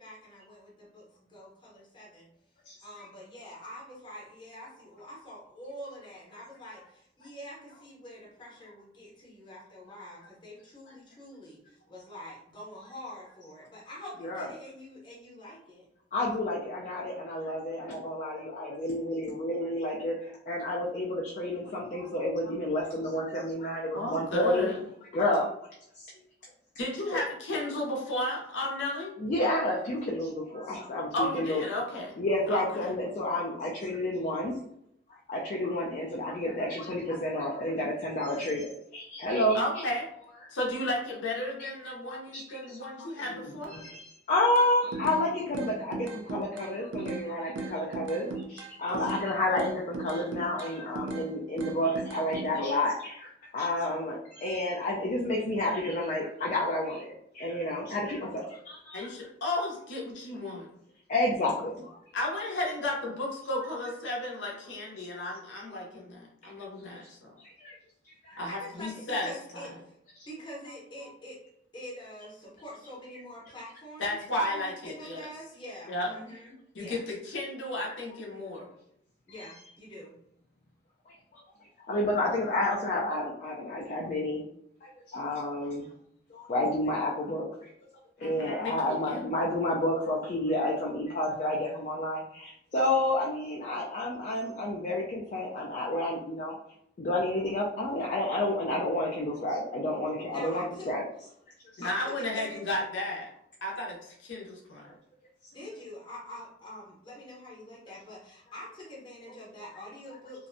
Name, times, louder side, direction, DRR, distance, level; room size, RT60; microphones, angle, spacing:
voice 1, 0.0-2.3 2.8-15.9 68.3-69.9 70.3-71.4 71.7-74.2 74.5-77.1 79.3-80.1 100.3-100.9 101.8-102.6 105.5-110.5, left 1 dB, 25° left, -5 dB, 0.8 m, -45 dB
voice 2, 16.1-24.7 25.1-25.5 25.9-26.1 29.2-31.6 32.2-34.5 35.3-39.8 41.4-41.7 42.3-59.1 61.1-61.9 65.1-65.2 67.6-67.7 68.2-68.4 79.3-79.4 81.3-81.4 81.9-84.4 84.8-85.9 86.3-87.4 88.2-96.5 97.0-101.0, left 1 dB, 40° left, -3 dB, 0.3 m, -30 dB
voice 3, 23.9-24.8 26.8-29.1 31.1-32.1 32.5-33.0 39.5-40.1 40.5-43.7 48.9-49.2 58.9-60.7 62.1-67.3 68.4-69.6 74.0-75.3 75.9-76.1 76.8-78.7 88.2-89.2 101.8-103.3 103.6-104.9, left 1 dB, 75° left, -2 dB, 0.7 m, -33 dB
sound 1, 44.6-45.2 45.5-47.3 47.6-49.3 49.6-51.3 51.6-52.5, right 3 dB, 90° right, 0.4 m, -36 dB
2.6 x 2.0 x 2.5 m, 0.75 s
head